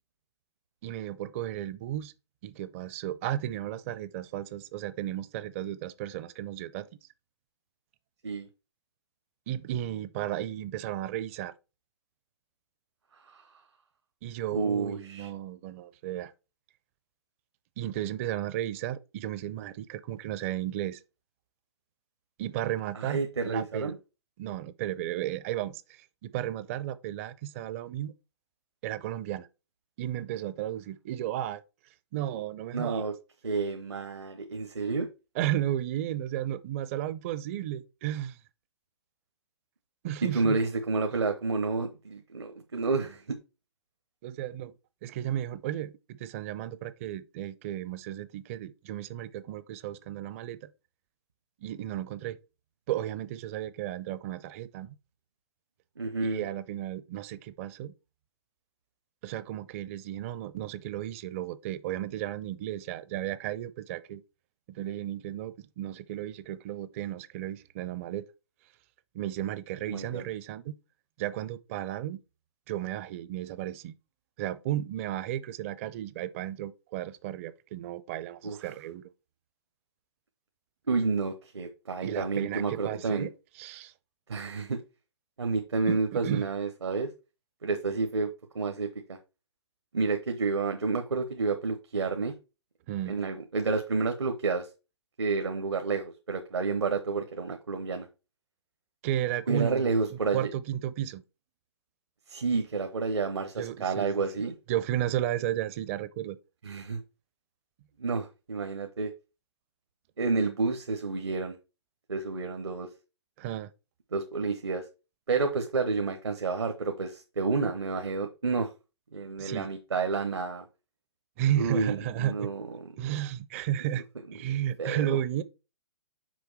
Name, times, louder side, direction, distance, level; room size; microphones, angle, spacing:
voice 1, 0.8-2.1 2.4-6.9 9.5-11.5 14.2-16.3 17.8-21.0 22.4-23.9 24.4-28.1 28.8-29.5 30.0-31.6 32.1-33.1 35.4-38.4 40.0-40.6 44.2-44.7 45.0-50.7 51.6-52.4 52.9-55.0 56.2-57.9 59.2-64.2 64.7-68.3 69.1-70.7 71.2-72.2 72.7-73.9 74.4-79.0 82.0-83.3 83.6-83.9 85.9-86.4 92.9-93.2 99.0-101.2 103.6-104.1 104.4-106.4 113.4-113.7 119.4-119.7 121.4-122.5 123.0-124.0 124.3-125.4, right 12 dB, 30° right, 0.5 m, -34 dB
voice 2, 14.5-15.3 22.9-24.0 32.7-33.1 33.4-35.1 40.2-43.4 56.0-56.4 69.8-70.2 78.4-78.6 80.9-83.3 84.3-84.8 85.4-87.1 87.6-88.3 88.5-89.2 89.9-92.4 93.1-94.7 95.2-98.1 99.5-100.5 102.3-104.5 106.6-107.0 108.0-109.1 110.2-111.6 112.1-112.9 114.1-114.8 115.3-118.7 119.1-120.6 121.6-122.9 124.8-125.2, right 4 dB, 70° right, 1.0 m, -30 dB
6.2 x 4.9 x 4.5 m
figure-of-eight pair, 125°, 14 cm